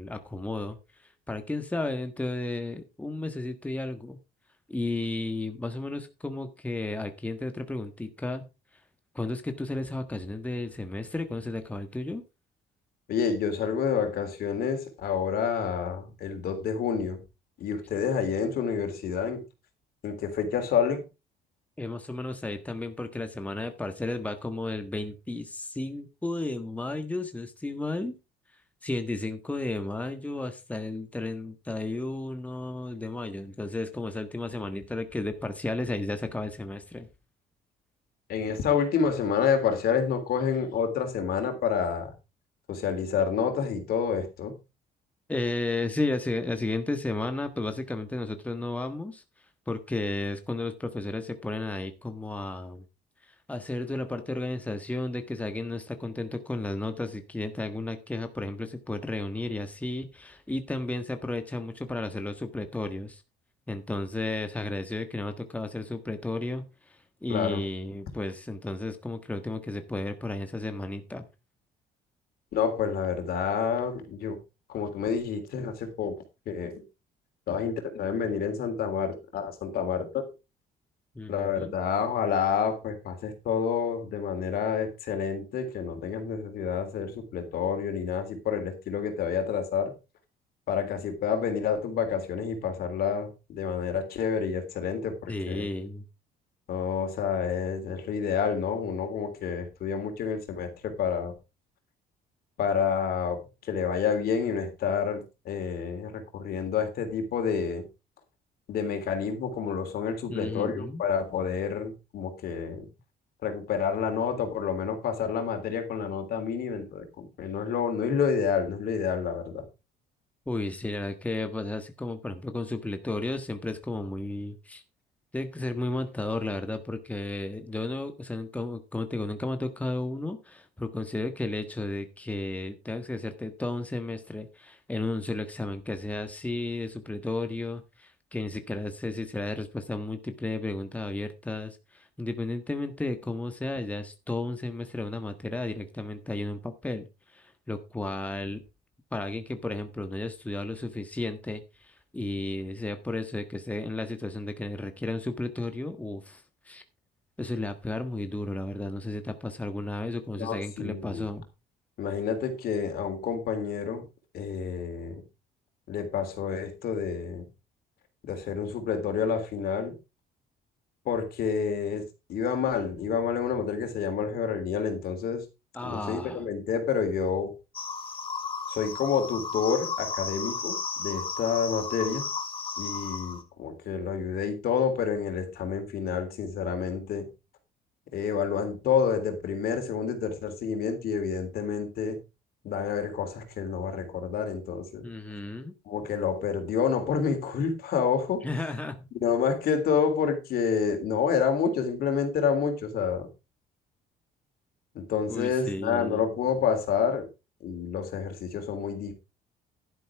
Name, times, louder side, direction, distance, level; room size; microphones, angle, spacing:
voice 1, 0.0-4.2 4.7-8.4 9.1-12.2 21.8-28.2 28.8-37.1 45.3-49.2 49.7-52.8 53.2-63.2 63.7-71.2 81.1-81.7 95.3-96.0 110.3-111.0 120.5-124.8 125.3-148.6 149.1-156.8 157.4-161.5 175.7-176.4 195.0-195.7 198.4-199.0 205.3-206.2, left 2 dB, 10° left, 1.5 m, -33 dB
voice 2, 13.1-17.2 17.6-19.4 20.0-21.0 38.3-42.1 42.7-44.5 67.3-67.6 72.5-74.4 74.7-76.8 77.5-80.2 81.3-89.9 90.7-95.7 96.7-101.4 102.6-107.9 108.7-112.9 113.4-119.7 160.4-161.2 162.0-164.0 164.3-165.2 165.9-167.5 168.2-170.0 171.0-175.5 175.8-177.5 178.7-182.3 182.8-187.3 188.1-192.2 192.6-195.1 195.8-198.4 199.2-203.3 204.9-207.3 207.6-209.1, left 6 dB, 65° left, 3.4 m, -29 dB
sound 1, 177.7-183.4, left 5 dB, 35° left, 2.8 m, -34 dB
11.5 x 11.0 x 3.6 m
cardioid pair, 110°, 17 cm